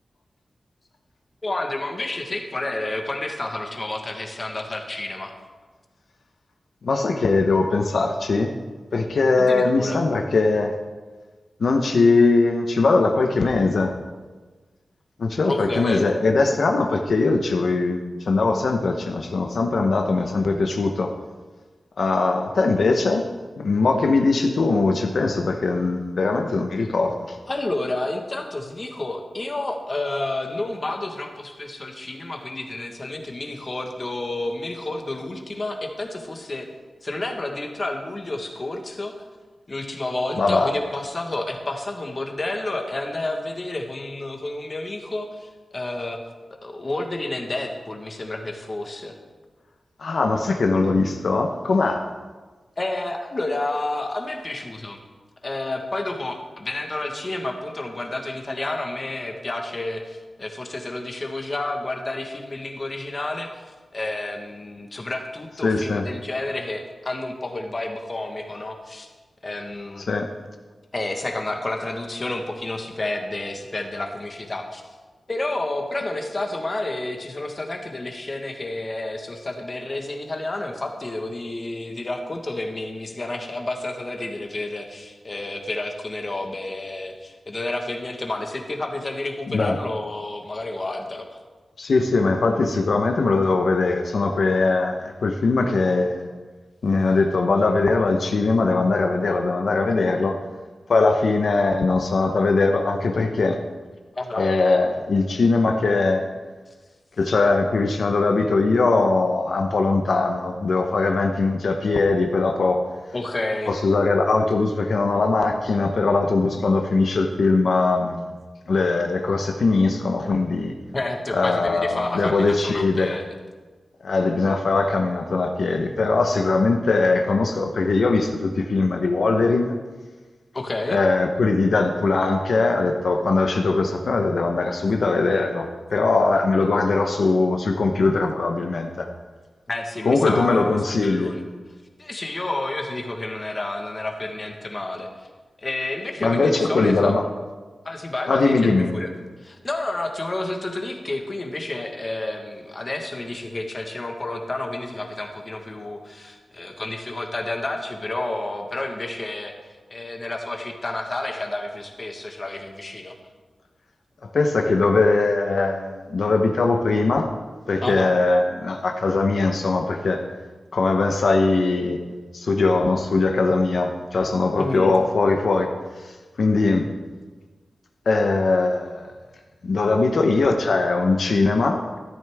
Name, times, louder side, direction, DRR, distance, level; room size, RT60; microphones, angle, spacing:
voice 1, 1.4-5.3 9.4-10.0 15.4-16.1 27.5-36.7 37.0-39.1 39.7-46.2 46.6-49.1 52.8-55.0 55.4-63.6 63.9-69.1 69.4-70.1 70.9-74.8 75.3-91.4 104.1-104.5 113.1-113.7 120.9-123.3 130.5-131.0 139.7-141.4 142.0-145.3 145.6-147.1 147.8-149.1 149.4-159.5 159.9-163.2 167.8-168.1 174.5-174.9, left 2 dB, 30° left, 3 dB, 1.3 m, -30 dB
voice 2, 6.8-8.5 8.9-10.7 11.6-13.9 15.2-21.1 22.0-23.2 23.6-27.4 40.4-40.7 50.0-52.0 65.6-66.0 70.1-70.3 89.5-89.8 91.8-96.3 96.8-100.4 100.9-103.6 104.4-106.2 107.2-112.8 113.7-118.3 118.7-120.7 121.3-123.2 124.0-129.8 130.9-139.1 140.0-141.3 146.2-147.3 148.3-148.9 164.2-167.3 167.7-170.2 170.7-172.0 172.3-175.7 176.4-176.9 178.1-179.1 179.6-181.8, left 3 dB, 60° left, 4 dB, 0.9 m, -21 dB
14.0 x 12.5 x 3.5 m, 1.3 s
wide cardioid pair, 170°, 0 cm